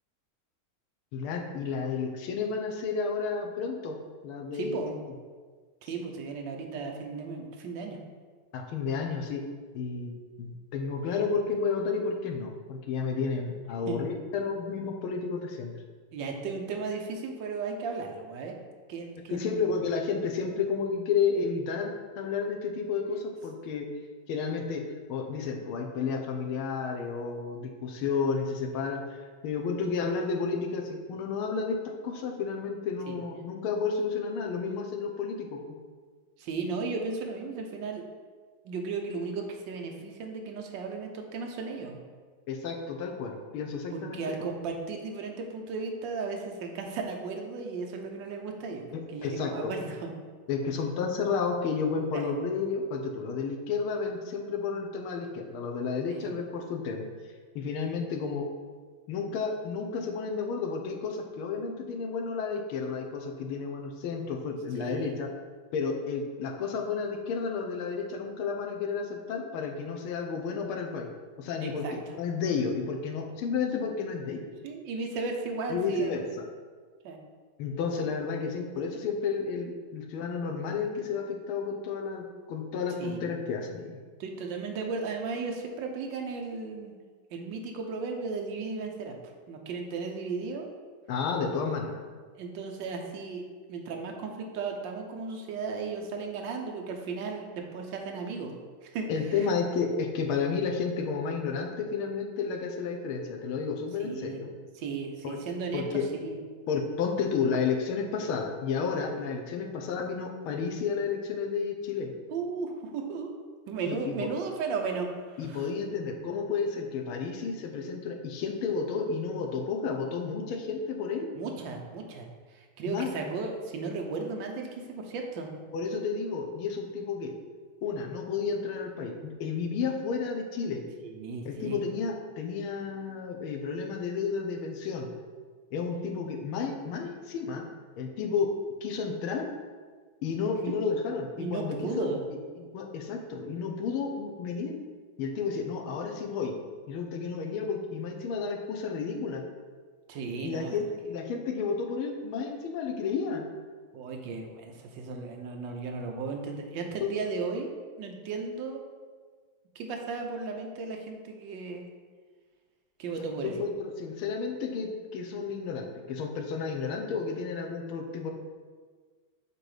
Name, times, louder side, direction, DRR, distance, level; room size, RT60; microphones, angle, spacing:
voice 1, 1.1-4.0 4.2-4.8 8.5-9.4 9.7-10.1 10.4-15.7 19.3-23.9 24.3-24.8 25.1-29.2 29.4-31.8 32.0-35.6 42.5-44.3 48.9-49.7 50.5-57.1 57.5-58.5 59.1-65.3 65.7-71.1 71.4-74.5 75.7-76.4 77.6-84.0 91.1-92.0 99.1-104.5 105.2-105.4 105.7-106.0 106.7-112.1 113.9-114.3 115.4-121.3 122.9-123.1 125.7-127.3 127.8-130.8 131.4-135.1 135.7-137.7 138.0-138.5 138.8-139.5 140.2-142.1 142.6-144.8 145.2-146.5 146.9-149.4 150.4-153.4 157.0-157.1 163.4-168.3, left 5 dB, 80° left, 3 dB, 1.6 m, -31 dB
voice 2, 4.5-5.0 5.8-8.0 13.9-14.0 16.1-18.5 18.9-19.7 33.1-33.2 36.4-38.0 38.6-42.0 43.9-50.1 52.1-52.3 56.1-56.4 64.8-65.2 71.6-72.0 74.6-76.2 77.0-77.2 83.0-83.4 84.2-86.9 87.3-89.2 89.5-90.7 92.3-98.5 98.8-99.1 99.3-99.5 104.0-104.4 104.8-105.8 106.2-106.4 112.3-113.3 113.7-115.7 121.3-125.5 131.0-131.8 141.4-142.3 150.1-150.8 153.9-157.7 158.0-158.8 159.7-161.9 163.0-163.5, right 4 dB, 70° right, 2 dB, 1.4 m, -35 dB
7.6 x 3.0 x 4.8 m, 1.5 s
omnidirectional pair, 2.3 m